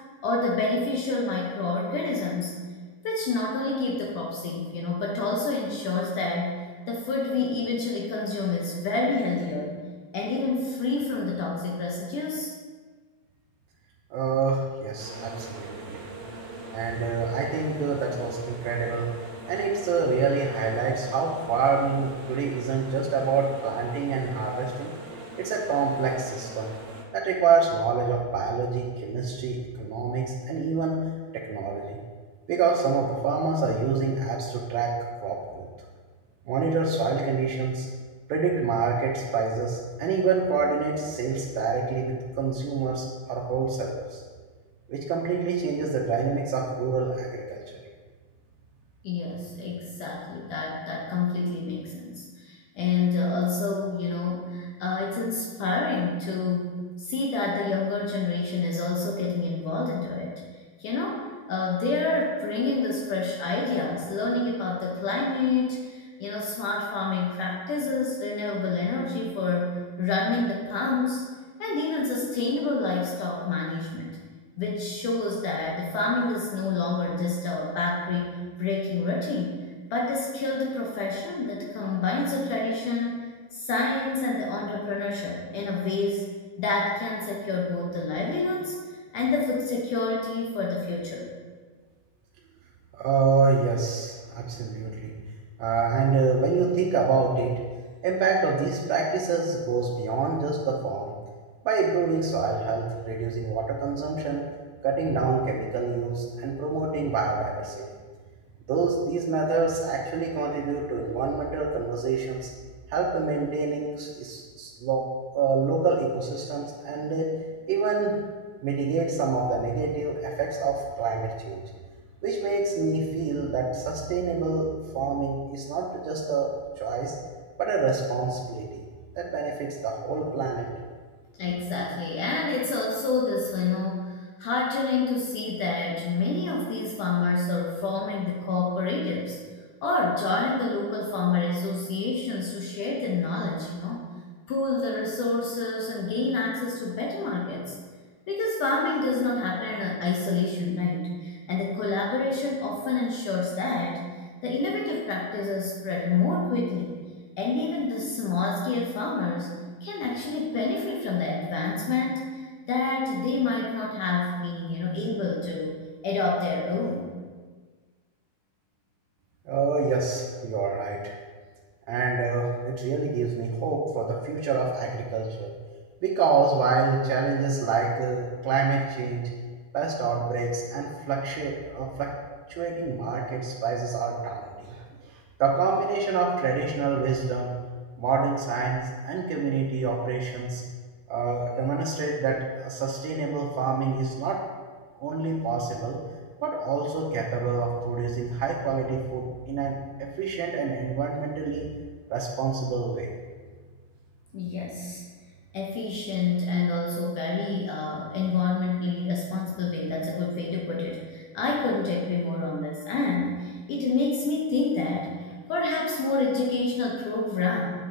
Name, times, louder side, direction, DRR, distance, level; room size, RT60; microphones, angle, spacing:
voice 1, 0.2-2.6 3.0-6.6 6.9-9.8 10.1-12.5 49.0-56.7 57.0-60.3 60.8-71.3 71.6-74.2 74.6-79.6 79.9-83.2 83.5-86.2 86.6-88.8 89.1-91.3 131.4-139.4 139.8-144.0 144.5-147.8 148.3-157.0 157.4-159.5 159.8-162.3 162.7-167.1 204.3-205.0 205.5-217.7, left 3 dB, 70° left, -2 dB, 2.1 m, -28 dB
voice 2, 14.1-16.1 16.7-19.1 19.5-25.0 25.4-26.7 27.1-31.0 31.3-32.0 32.5-34.9 35.2-35.7 36.5-37.9 38.3-44.2 44.9-47.8 92.9-95.1 95.6-97.6 98.0-101.1 101.7-104.4 104.8-107.8 108.7-112.5 112.9-115.1 115.3-117.3 117.7-118.2 118.6-121.6 122.2-124.7 124.9-126.5 126.8-127.2 127.6-128.8 129.2-130.7 169.5-171.1 171.9-175.5 176.0-179.3 179.7-182.1 182.5-187.5 188.0-190.6 191.1-194.4 195.0-196.0 196.4-201.7 202.1-203.1, right 5 dB, 75° right, -2 dB, 2.4 m, -27 dB
sound 1, 15.0-27.0, right 2 dB, 60° right, 2.3 m, -41 dB
8.9 x 7.7 x 3.9 m, 1.5 s
omnidirectional pair, 4.4 m